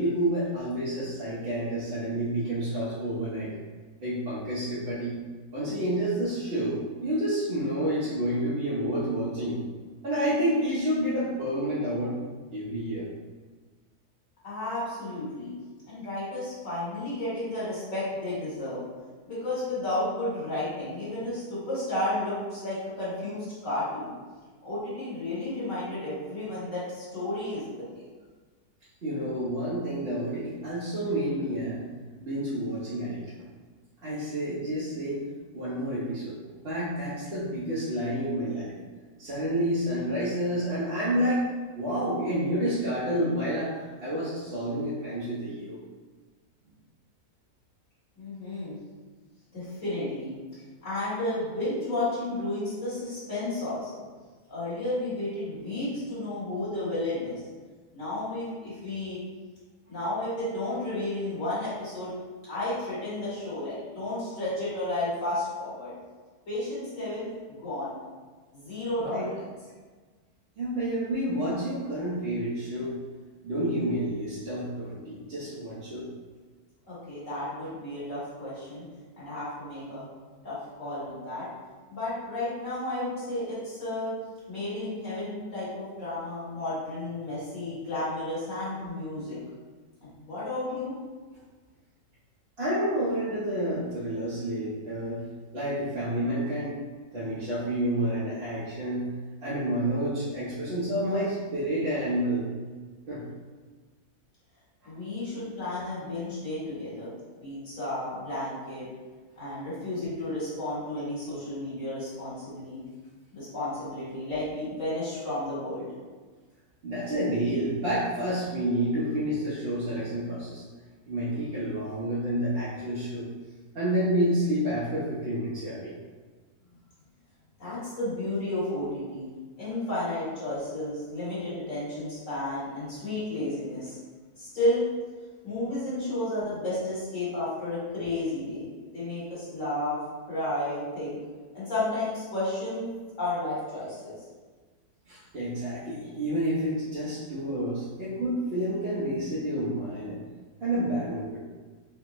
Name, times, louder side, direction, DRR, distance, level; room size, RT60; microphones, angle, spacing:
voice 1, 0.0-3.6 4.0-5.2 5.5-9.6 10.0-12.2 12.5-13.1 29.0-31.8 32.2-33.2 34.0-35.2 35.5-38.7 39.2-41.5 41.7-45.8 69.1-69.2 70.6-73.0 73.4-76.0 92.6-95.2 95.5-96.7 97.1-99.1 99.4-102.5 103.1-103.2 116.8-120.6 121.1-123.3 123.7-125.9 145.1-150.2 150.6-151.4, right 1 dB, 45° right, -10 dB, 0.9 m, -29 dB
voice 2, 14.4-15.5 15.9-18.8 19.2-24.1 24.6-27.7 48.2-48.8 49.5-50.3 50.8-54.1 54.5-57.4 57.9-59.2 59.9-62.1 62.5-65.9 66.5-68.0 68.5-69.5 76.9-78.8 79.2-80.1 80.4-81.5 81.9-84.1 84.5-89.4 90.0-90.9 104.8-107.1 107.4-108.8 109.4-112.8 113.3-115.9 127.6-129.2 129.6-134.0 134.4-134.8 135.4-138.7 138.9-140.0 140.3-141.2 141.5-142.9 143.2-144.1, left 1 dB, 55° left, -10 dB, 1.7 m, -32 dB
3.4 x 3.4 x 3.0 m, 1.4 s
omnidirectional pair, 1.7 m